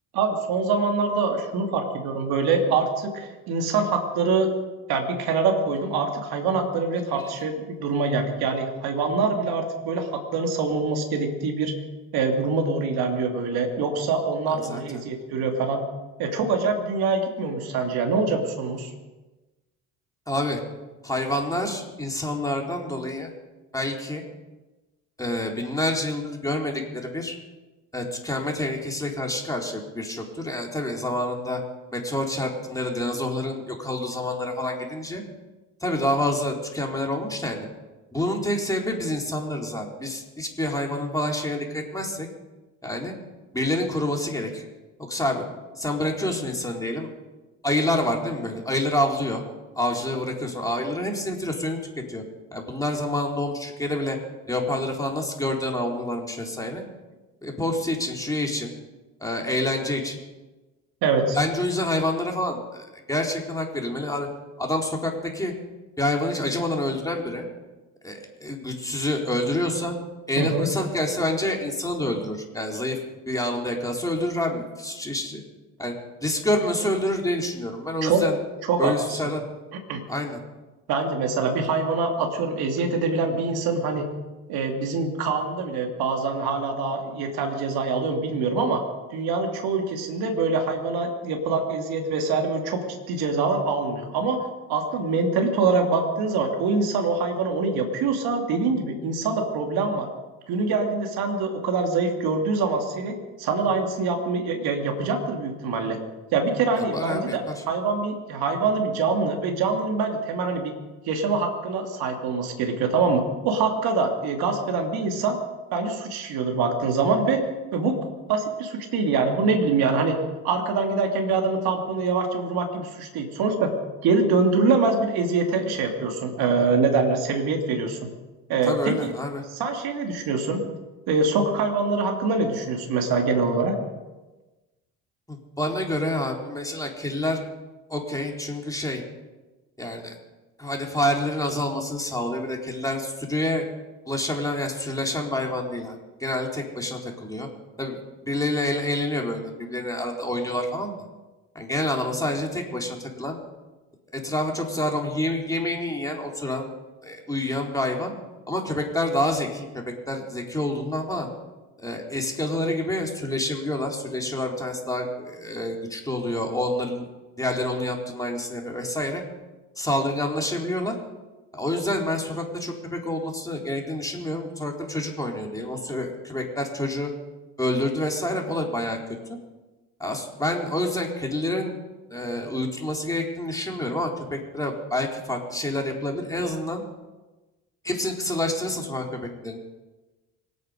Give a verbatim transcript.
Abi son zamanlarda şunu fark ediyorum. Böyle artık insan hakları yani bir kenara koydum. Artık hayvan hakları bile tartışır bir duruma geldik. Yani hayvanlar bile artık böyle haklarının savunulması gerektiği bir e, duruma doğru ilerliyor böyle. Yoksa onlar da böyle Zaten. eziyet görüyor falan. E, çok acayip bir dünyaya gitmiyormuş sence ya. Ne olacak bu sonumuz? Abi hayvanlar insanlardan dolayı belki e, binlerce yıldır görmedikleri bir e, tükenme tehlikesiyle karşı karşıya birçok tür. Yani tabii zamanında meteor çarptığında ya da dinozorların yok olduğu zamanlara falan gidince tabii daha fazla tükenmeler olmuş da yani. Bunun tek sebebi biz insanlarız abi. Biz hiçbir hayvanın falan şeyine dikkat etmezsek yani birilerinin koruması gerekiyor. Yoksa abi sen bırakıyorsun insanı diyelim. Ayılar var değil mi böyle? Ayıları avlıyor. Avcıları bırakıyorsun. Ayıların hepsini bitiriyor. Suyunu tüketiyor. Yani bunlar zamanında olmuş. Türkiye'de bile leoparları falan nasıl gördüğün avlularmış vesaire. E, postu için, şuya için, e, eğlence için. Evet. Bence o yüzden hayvanlara falan e, gerçekten hak verilmeli. Hani adam sokaktaki bir hayvanı hiç acımadan öldüren biri e, e, güçsüzü öldürüyorsa Hı eline hı. fırsat gelse bence insanı da öldürür. Yani zayıf bir anında yakalasa öldürür abi. Hiç, işte, yani risk görmüyorsa öldürür diye düşünüyorum. Ben o yüzden Çok çok böyle haklısın. suçlardan aynen. Bence mesela bir hayvana atıyorum eziyet edebilen bir insanın hani e, bizim kanunda bile bazen hala daha yeterli cezayı alıyor mu bilmiyorum ama dünyanın çoğu ülkesinde böyle hayvana yapılan eziyet vesaire böyle çok ciddi cezalar almıyor. Ama aslında mentalite olarak baktığın zaman o insan o hayvana onu yapıyorsa dediğin gibi insanda problem var. Günü geldiğinde sen de o kadar zayıf gördüğü zaman seni sana da aynısını yapma- ya- ya- yapacaktır büyük ihtimalle. Ya bir kere hani Yapar bence abi de yapar. hayvan bir hayvan da bir canlı ve canlının bence temel hani bir yaşama hakkına sahip olması gerekiyor, tamam mı? O hakka da e, gasp eden bir insan bence suç işliyordur baktığın zaman ve, ve bu basit bir suç değil yani. Bu ne bileyim yani hani arkadan giderken bir adamın tamponunu yavaşça vurmak gibi suç değil. Sonuçta geri döndürülemez bir eziyete şey yapıyorsun. E, ne derler? Sebebiyet veriyorsun. Tabii E, öyle peki abi. sen şey ne düşünüyorsun? E, sokak hayvanları hakkında ne düşünüyorsun mesela genel olarak? Bana göre abi mesela kediler okey çünkü şey yani hadi farelerin azalmasını sağlıyor. Bir de kediler sürüye ulaşabilen yani sürüleşen bir hayvan değil abi. Genelde tek başına takılıyor. Tabii birileriyle eğle- eğleniyor böyle. Birbirlerine arada oynuyorlar falan da. Yani genel anlamda sadece tek başına takılan etrafa çok zarar olmayan, yeme- yemeğini yiyen, oturan, e, uyuyan bir hayvan. Ama köpekler daha zeki. Köpekler zeki olduğundan falan e, eski adaları gibi sürleşebiliyorlar. Sürleşiyorlar bir tanesi daha e, güçlü oluyor. Onların diğerleri onun yaptığının aynısını yapıyor vesaire. Saldırganlaşabiliyorlar. O yüzden ben sokakta çok köpek olması gerektiğini düşünmüyorum. Sokakta bir çocuk oynuyor diyelim. O sürü köpekler çocuğu öldürdü vesaire. O da bayağı kötü. As- Ben o yüzden kedilerin e, uyutulması gerektiğini düşünmüyorum ama köpeklere belki farklı şeyler yapılabilir. En azından hepsini kısırlaştırırsın sokak köpeklerini.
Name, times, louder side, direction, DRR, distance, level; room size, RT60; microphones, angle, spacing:
voice 1, 0.1-4.5 4.9-11.7 12.1-15.8 16.2-18.9 61.0-61.4 70.4-70.7 78.0-78.2 78.7-79.2 79.7-80.0 80.9-84.0 84.5-88.8 89.1-94.4 94.7-100.1 100.5-103.1 103.4-106.0 106.3-110.7 111.1-115.4 115.7-117.4 117.7-118.0 118.3-123.7 124.0-128.0 128.5-129.1 129.5-130.6 131.1-133.7, right 4 dB, 65° right, 3 dB, 2.8 m, -24 dB
voice 2, 14.5-15.0 20.3-20.6 21.0-23.3 23.7-24.2 25.2-27.4 27.9-31.6 31.9-35.2 35.8-37.7 38.1-42.3 42.8-43.1 43.5-44.6 45.1-45.4 45.8-47.1 47.6-49.4 49.8-51.8 52.1-52.2 52.5-54.2 54.5-56.8 57.4-58.7 59.2-60.2 61.3-64.3 64.6-65.5 66.0-67.5 68.0-70.0 70.3-73.0 73.3-75.4 75.8-75.9 76.2-78.4 78.8-79.4 80.1-80.4 106.8-107.6 128.7-129.4 135.3-137.4 137.9-139.0 139.8-140.1 140.6-143.7 144.1-147.5 147.8-150.9 151.5-153.4 154.2-156.7 157.0-158.1 158.5-161.3 161.8-167.1 167.4-169.2 169.8-171.0 171.5-177.1 177.6-179.0 180.0-181.8 182.1-186.8 187.8-189.6, left 1 dB, 10° left, 0 dB, 4.2 m, -27 dB
25.5 x 9.5 x 5.2 m, 1.1 s
hypercardioid pair, 60°, 40 cm